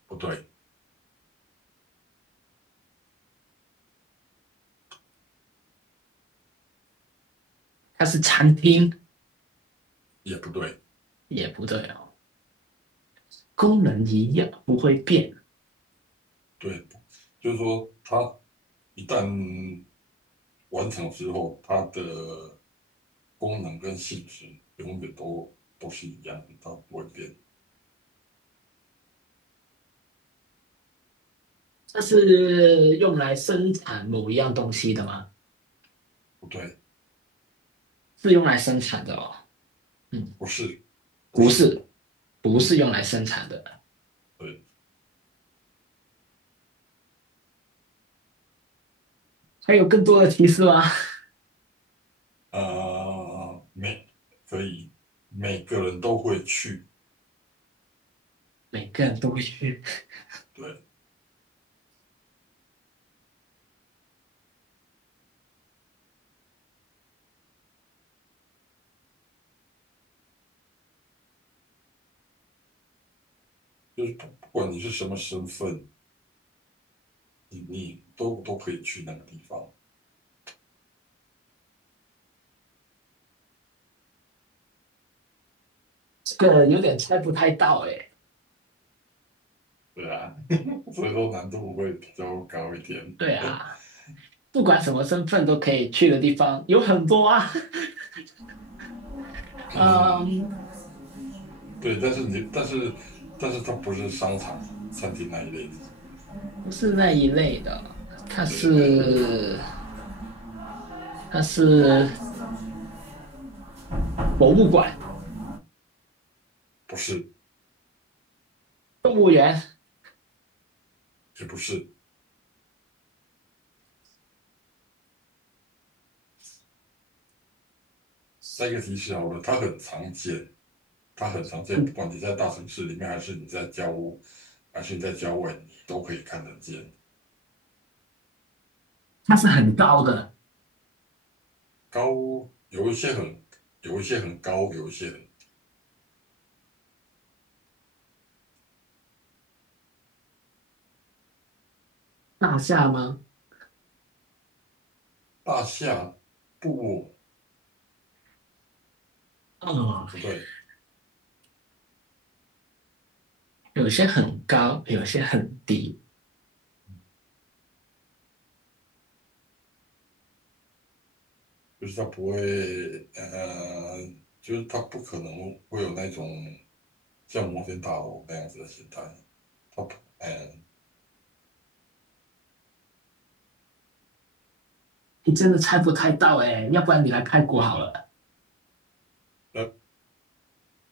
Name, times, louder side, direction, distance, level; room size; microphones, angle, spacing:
voice 1, 0.1-0.4 10.2-10.7 16.6-16.8 17.1-18.4 19.0-19.8 20.7-22.5 23.4-25.5 25.8-27.3 36.5-36.7 40.4-40.8 41.3-41.6 42.6-42.7 44.4-44.6 52.5-54.0 54.5-54.9 55.3-56.8 60.5-60.8 74.0-75.8 77.5-79.7 90.0-94.2 99.7-100.2 101.8-104.6 104.9-105.8 108.5-109.0 116.9-117.3 121.4-121.9 126.4-126.5 128.6-130.5 131.2-136.9 141.9-142.5 142.7-143.4 143.8-145.2 155.5-156.1 156.6-157.1 160.1-160.4 171.8-174.1 174.4-176.6 177.3-179.1 179.8-180.6 189.5-189.6, right 1 dB, 15° right, 1.2 m, -31 dB
voice 2, 8.0-8.9 11.3-12.0 13.6-15.3 31.9-35.2 38.2-39.4 40.1-40.3 41.4-41.8 42.4-43.7 49.7-51.2 58.7-60.4 86.3-88.0 93.2-93.7 94.5-98.2 99.7-100.5 106.6-107.8 108.3-109.8 111.3-112.2 114.4-114.9 119.0-119.7 128.4-128.6 131.7-131.9 139.3-140.2 152.4-153.2 159.6-160.2 163.8-165.9 185.3-187.9, right 3 dB, 70° right, 0.5 m, -20 dB
sound 1, 98.4-115.6, equal, 35° right, 1.3 m, -36 dB
3.0 x 2.1 x 3.5 m
head